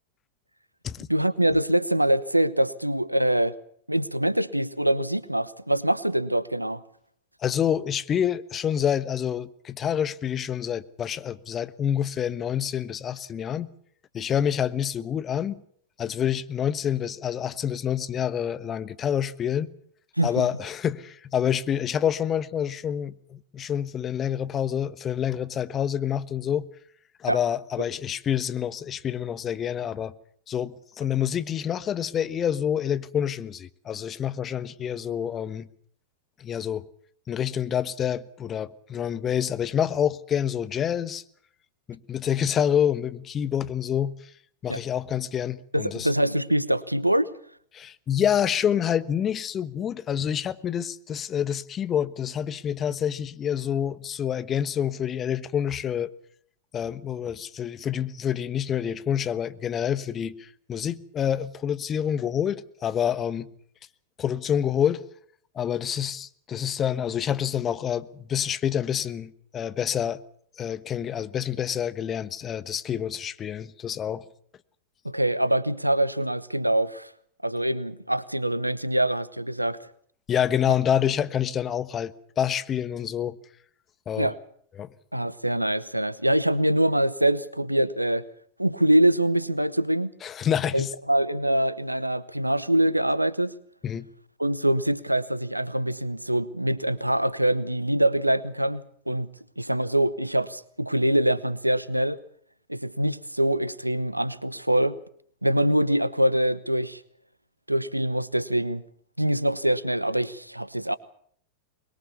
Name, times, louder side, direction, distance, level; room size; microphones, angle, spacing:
voice 1, 1.1-3.5 3.9-6.8 20.2-20.5 27.3-27.4 44.7-44.8 45.7-47.3 75.0-77.1 77.4-79.9 84.2-84.3 85.1-88.2 88.6-90.1 90.7-93.5 94.4-99.3 99.6-102.2 102.7-105.0 105.4-107.0 107.7-108.8 109.2-111.0, right 1 dB, 85° right, 0.9 m, -24 dB
voice 2, 7.4-13.7 14.1-15.6 16.0-19.7 20.2-26.7 27.2-30.1 30.5-35.7 36.4-36.8 37.3-41.2 41.9-44.3 44.6-46.1 47.7-56.1 56.7-63.5 64.2-65.0 65.5-70.2 70.6-74.3 80.3-83.4 84.1-84.3 84.8-84.9 90.2-90.9 93.8-94.1, left 9 dB, 25° left, 1.2 m, -27 dB
23.5 x 21.5 x 7.0 m
figure-of-eight pair, 90°, 0 cm